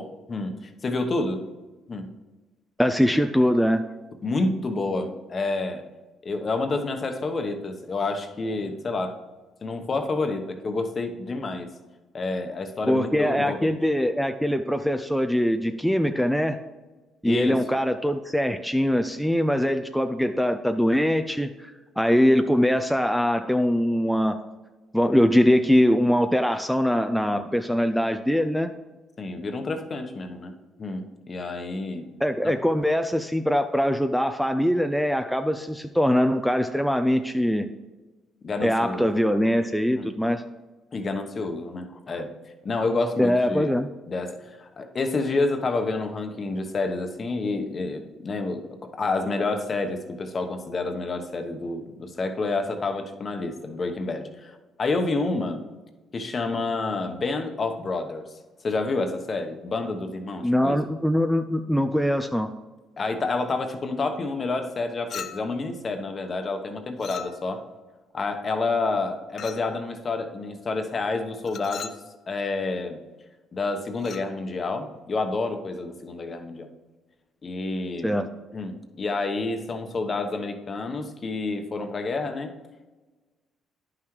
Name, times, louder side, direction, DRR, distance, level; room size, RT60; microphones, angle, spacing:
voice 1, 0.0-1.4 1.9-2.1 4.2-5.8 6.2-9.2 9.6-11.7 12.1-13.8 17.2-17.7 29.2-30.5 30.8-32.1 32.4-32.6 38.4-39.1 40.0-40.1 40.9-42.3 42.6-43.7 44.1-55.6 56.1-58.3 58.6-60.9 63.0-67.6 68.1-71.9 72.3-73.0 73.5-76.7 77.4-78.1 78.5-82.5, left 3 dB, 40° left, 6 dB, 1.1 m, -29 dB
voice 2, 2.8-3.9 12.9-16.6 17.2-24.4 24.9-28.7 32.2-37.7 38.6-40.4 43.2-43.9 60.4-62.5 78.0-78.3, equal, ahead, 7 dB, 0.4 m, -22 dB
Chink clink, 65.1-65.7 67.0-67.7 69.4-69.7 71.4-72.1 74.0-74.3, left 7 dB, 60° left, 0.5 m, -38 dB
10.0 x 5.9 x 3.2 m, 1.2 s
supercardioid pair, 70°, 0 cm